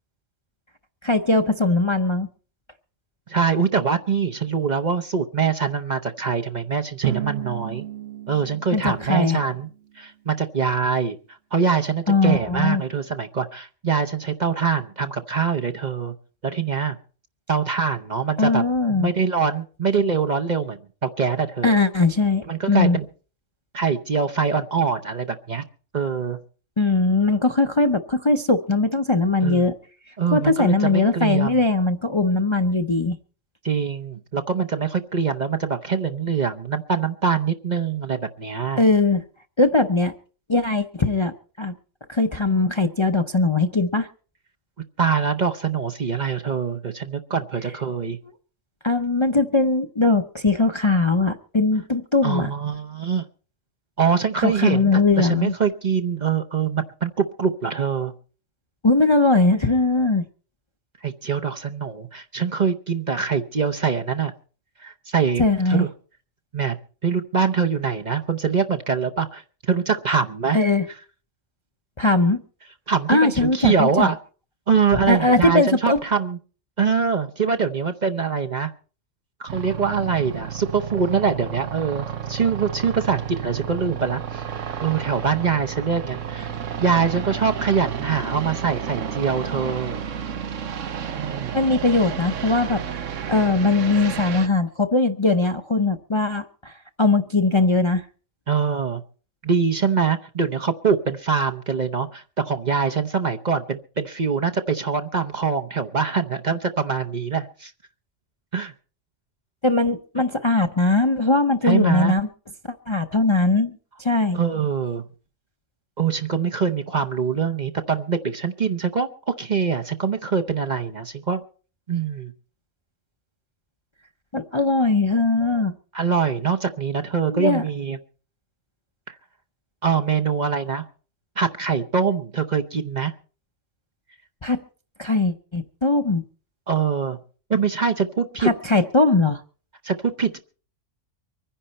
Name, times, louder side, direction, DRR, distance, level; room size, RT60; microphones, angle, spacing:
voice 1, 1.0-2.3 8.7-9.4 12.1-12.8 18.4-19.1 21.6-23.0 26.8-29.7 30.3-33.2 38.8-39.2 39.6-40.1 40.5-41.7 42.1-44.1 48.8-52.5 54.4-55.5 58.8-60.3 65.4-65.9 70.5-70.9 72.0-72.4 73.1-74.1 75.1-76.0 91.5-92.8 93.3-98.0 109.6-112.3 112.9-114.4 124.3-125.7 127.3-127.6 134.4-134.6 135.0-136.2 138.4-139.4, left 3 dB, 30° left, 7 dB, 0.7 m, -20 dB
voice 2, 3.3-7.9 8.3-9.7 10.0-11.2 11.5-16.1 16.4-17.0 17.5-18.6 18.9-21.8 22.5-23.1 23.7-25.6 25.9-26.4 29.4-29.7 30.2-31.6 33.6-38.8 45.0-48.2 52.2-53.2 54.0-58.1 61.0-64.3 64.8-65.9 66.5-66.8 67.0-70.6 72.9-74.2 74.7-76.4 76.8-78.7 79.4-84.4 84.8-86.5 86.8-90.0 91.1-91.6 98.5-99.0 99.4-107.7 108.5-108.7 111.6-112.2 114.3-115.0 116.0-121.4 121.9-122.3 125.9-128.0 129.1-129.2 129.8-130.8 131.4-133.1 136.7-137.2 137.5-138.5 139.8-140.4, right 6 dB, 40° right, 5 dB, 0.9 m, -24 dB
Drum, 7.0-9.7, right 11 dB, 55° right, 1.3 m, -32 dB
sound 1, 79.5-94.5, right 8 dB, 85° right, 1.2 m, -32 dB
24.5 x 10.0 x 4.2 m, 0.40 s
omnidirectional pair, 1.3 m